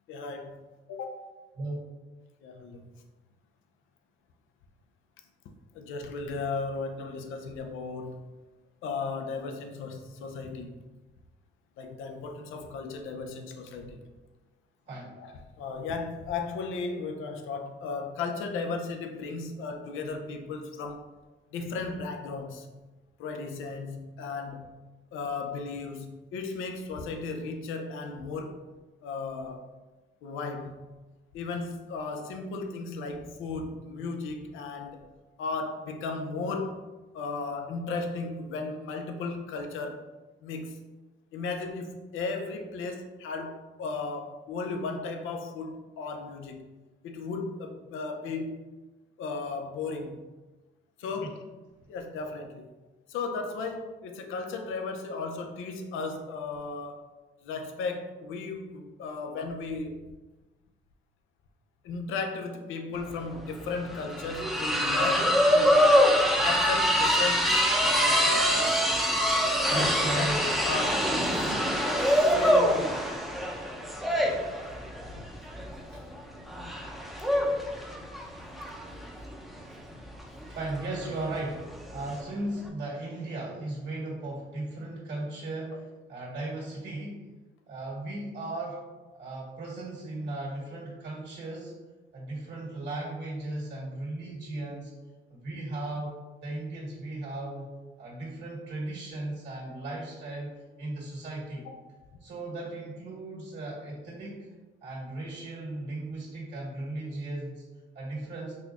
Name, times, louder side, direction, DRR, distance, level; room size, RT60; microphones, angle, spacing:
voice 1, 0.1-0.6 0.9-1.3 2.4-2.9 5.7-8.2 8.8-10.8 11.8-14.0 15.2-15.3 15.6-21.1 21.5-22.7 23.2-24.7 25.1-28.6 29.0-29.7 30.2-30.8 31.3-35.0 35.4-36.9 37.1-40.1 40.4-40.8 41.3-46.6 47.0-48.6 49.2-50.2 51.0-51.4 51.9-52.7 53.1-57.1 57.4-60.0 61.8-66.0 66.4-68.9 69.5-70.3 70.6-71.1 71.7-73.0 75.1-75.2 75.9-76.0 101.6-101.8, left 4 dB, 85° left, 4 dB, 0.5 m, -35 dB
voice 2, 1.5-1.9 14.9-15.2 51.2-51.3 69.7-70.4 77.3-77.6 80.4-87.2 87.7-88.8 89.1-91.7 92.1-94.9 95.3-97.7 98.0-101.7 102.2-104.5 104.8-107.6 107.9-108.5, right 2 dB, 60° right, -4 dB, 1.5 m, -36 dB
sound 1, 63.0-63.1 63.3-82.2, equal, ahead, 0.6 m, -25 dB
4.1 x 2.8 x 2.4 m, 1.2 s
cardioid pair, 90°, 20 cm